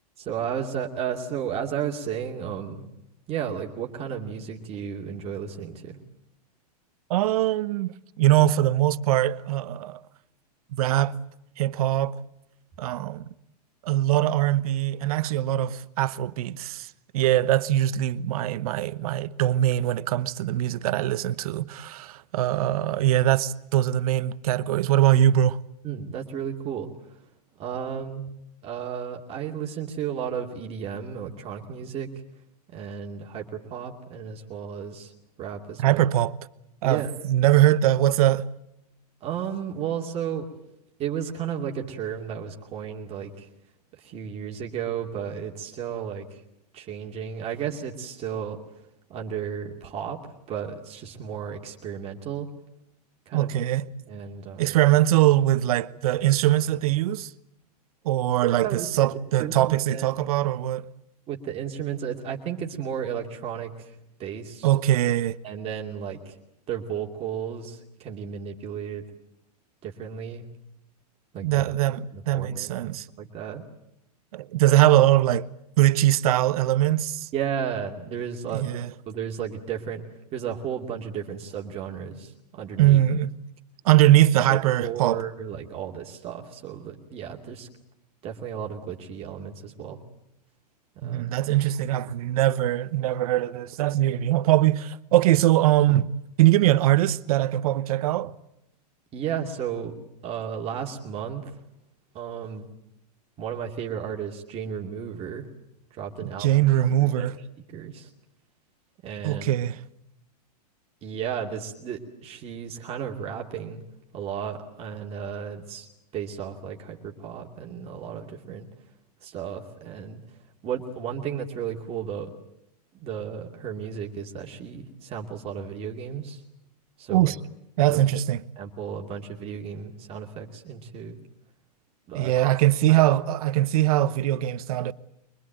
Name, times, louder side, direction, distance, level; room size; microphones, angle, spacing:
voice 1, 0.2-2.8 3.3-6.0 25.8-27.2 27.6-28.2 28.6-32.1 32.7-35.1 35.4-36.0 36.8-37.1 39.2-40.4 41.0-43.5 43.9-46.4 46.7-48.6 49.1-50.2 50.5-52.5 53.3-53.5 54.1-54.8 58.6-59.1 59.4-60.1 61.3-63.9 64.2-64.7 65.4-66.4 66.7-69.0 69.8-70.4 71.3-71.7 72.1-72.9 73.2-73.6 77.3-80.0 80.3-83.0 84.5-87.7 88.2-90.0 91.0-91.3 99.1-99.9 100.2-101.4 102.1-102.7 103.4-105.5 105.9-107.3 107.7-108.1 109.0-109.4 111.0-113.8 114.1-115.9 116.1-118.6 119.2-120.2 120.6-122.3 122.9-126.4 127.0-127.3 127.9-128.0 128.6-131.2 132.1-132.5 132.9-133.2, right 8 dB, 30° right, 2.6 m, -33 dB
voice 2, 7.1-10.0 10.7-11.2 11.6-12.2 12.8-13.3 13.8-25.6 35.8-36.4 36.8-38.5 53.3-53.9 54.6-57.3 58.0-60.9 64.6-65.4 71.4-73.1 74.3-75.5 75.8-77.3 78.5-78.9 82.8-83.3 83.8-85.2 91.0-96.1 96.4-98.3 106.4-107.3 109.2-109.7 127.1-127.4 127.8-128.4 132.1-134.9, right 13 dB, 60° right, 1.0 m, -22 dB
24.0 x 20.5 x 9.1 m
hypercardioid pair, 130°, 21 cm